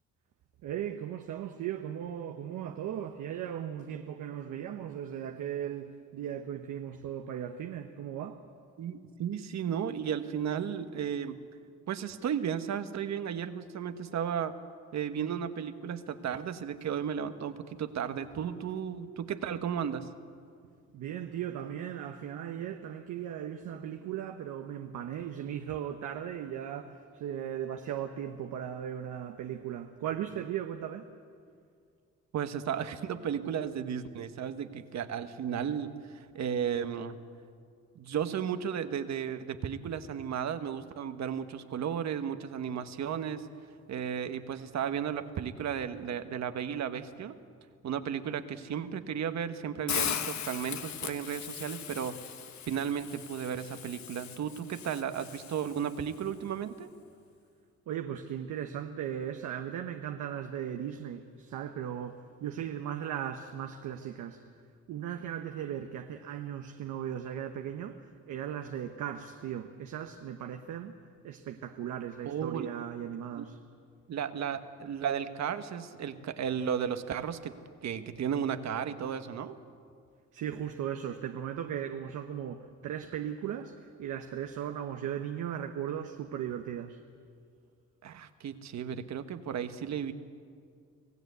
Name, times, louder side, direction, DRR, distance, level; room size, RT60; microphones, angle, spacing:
voice 1, 0.6-8.4 20.9-31.1 57.9-64.4 64.9-68.0 68.3-70.9 71.2-73.6 80.3-87.0, right 9 dB, 80° right, 5 dB, 1.1 m, -37 dB
voice 2, 8.8-11.4 11.9-14.5 14.9-20.1 32.3-37.2 37.9-43.5 43.9-47.4 47.8-52.3 52.7-56.9 72.2-72.7 73.4-73.5 74.1-77.5 77.8-79.6 88.0-90.1, right 8 dB, 65° right, 10 dB, 1.3 m, -34 dB
Hiss, 49.9-56.0, left 9 dB, 65° left, 1.4 m, -38 dB
26.0 x 16.5 x 8.1 m, 2.2 s
cardioid pair, 90°, 30 cm